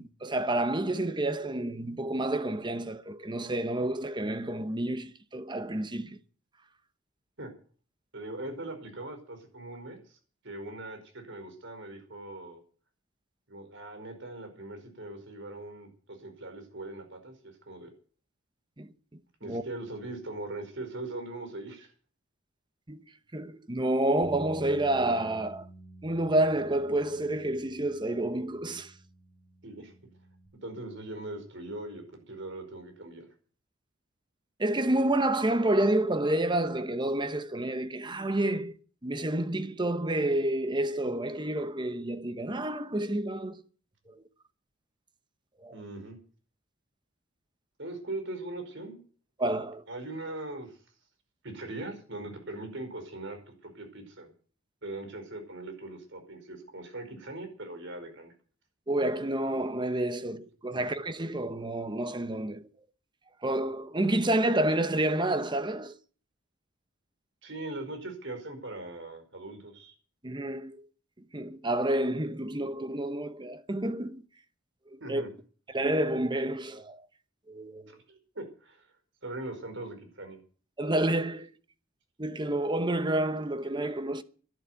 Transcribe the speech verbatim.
O sea, para mí yo siento que ya es con un poco más de confianza, porque no sé, no me gusta que me vean como un niño chiquito al principio. Te digo, esta la aplicaba hasta hace como un mes, que una chica que me gustaba me dijo, como, ah, neta, en la primera cita me vas a llevar a un, los inflables que huelen a patas, y es como de, ni No, siquiera los has visto, morra, ni siquiera sabes a dónde vamos a ir. no, vamos a ir a un lugar en el cual puedes hacer ejercicios aeróbicos. Sí. Entonces eso ya me destruyó y a partir de ahora lo tengo que cambiar. Es que es muy buena opción, pero ya digo, cuando ya llevas de que dos meses con ella, de que, ah, oye, me hice un TikTok de esto, hay que ir o que ya te digan, ah, no, pues sí, vamos. Uh-huh. ¿Sabes cuál otra es buena opción? ¿Cuál? Hay unas pizzerías donde te permiten cocinar tu propia pizza. Te dan chance de ponerle todos los toppings y es como si fuera Kitsania, pero ya de grande. Uy, aquí no, no hay de eso. O sea, creo que sí, pero no, no sé en dónde. O, un Kitsania también no estaría mal, ¿sabes? Sí, en las noches que hacen para adultos. Uh-huh. Abren clubs nocturnos, ¿no? Acá. el, el área de bomberos. Se abren los centros de Kitsania. Ándale. De que lo underground, lo que nadie conoce.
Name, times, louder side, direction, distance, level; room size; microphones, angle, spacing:
voice 1, 0.0-6.2 18.8-18.9 19.5-19.6 22.9-23.0 23.3-25.7 26.0-28.9 34.6-38.7 39.0-43.6 44.1-44.2 45.6-45.8 49.4-49.8 58.9-62.7 63.4-65.9 70.2-70.9 71.3-74.2 74.9-75.2 75.7-77.0 77.5-78.0 80.8-81.5 82.2-84.2, right 1 dB, 20° right, 0.9 m, -29 dB
voice 2, 8.1-10.2 10.4-12.6 13.5-17.9 19.4-21.9 29.6-29.9 30.6-33.3 45.7-46.2 47.8-49.0 49.9-50.8 51.4-54.3 54.8-58.3 60.7-60.8 67.4-69.9 75.0-75.3 77.9-78.9 79.2-80.4, right 2 dB, 60° right, 5.0 m, -40 dB
sound 1, 24.2-30.5, right 2 dB, 10° left, 6.3 m, -51 dB
11.5 x 10.5 x 9.4 m
head